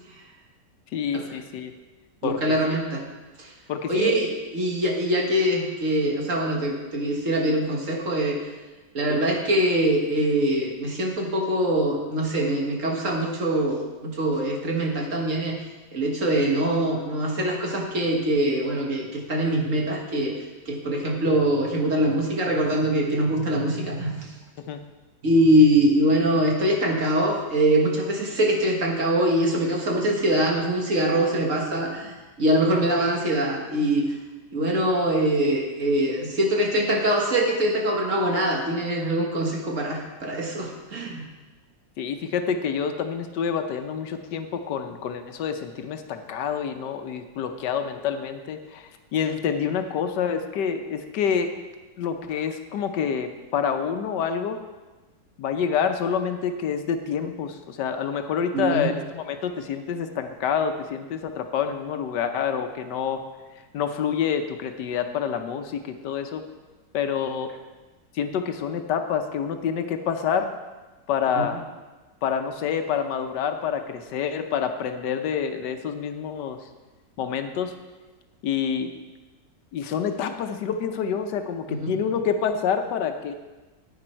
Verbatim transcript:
Sí, sí, sí. Buscar la herramienta. Porque sí. Oye, y ya, y ya que, que, o sea, bueno, te, te quisiera pedir un consejo. Eh, la verdad es que eh, me siento un poco, no sé, me, me causa mucho, mucho estrés mental también eh, el hecho de no, no hacer las cosas que, que bueno, que, que están en mis metas, que, que es, por ejemplo, ejecutar la música, recordando que, que nos gusta la música. Y, y bueno, estoy estancado. Eh, muchas veces sé que estoy estancado y eso me causa mucha ansiedad. Me fumo un cigarro, se me pasa y a lo mejor me da más ansiedad. Y, y bueno, eh, eh, siento que estoy estancado, sé que estoy estancado, pero no hago nada. ¿Tienes algún consejo para, para eso? Sí, fíjate que yo también estuve batallando mucho tiempo con, con eso de sentirme estancado y no y bloqueado mentalmente. Y entendí una cosa, es que, es que lo que es como que para uno algo va a llegar, solamente que es de tiempos. O sea, a lo mejor ahorita en este Mm, momento te sientes estancado, te sientes atrapado en el mismo lugar o que no, no fluye tu creatividad para la música y todo eso, pero siento que son etapas que uno tiene que pasar mm, para, para no sé, para madurar, para crecer, para aprender de, de esos mismos momentos. Y, y son etapas, así lo pienso yo, o sea, como que tiene uno mm, que pasar para que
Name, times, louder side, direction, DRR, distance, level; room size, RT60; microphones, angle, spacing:
voice 1, 0.9-1.7 2.2-2.8 3.7-4.1 9.1-9.3 24.6-24.8 42.0-51.5 52.0-54.6 55.4-63.2 63.7-66.4 66.9-67.5 68.1-70.5 71.1-71.6 72.2-76.6 77.2-77.7 78.4-78.9 79.7-83.3, left 7 dB, 80° left, 7 dB, 1.4 m, -27 dB
voice 2, 2.2-3.0 3.4-3.5 3.9-8.4 8.9-15.6 15.9-24.3 25.2-34.1 34.5-41.3 58.5-58.9 71.3-71.4 81.7-81.9, right 1 dB, 50° right, 0 dB, 1.8 m, -23 dB
10.0 x 9.5 x 4.4 m, 1.2 s
omnidirectional pair, 1.9 m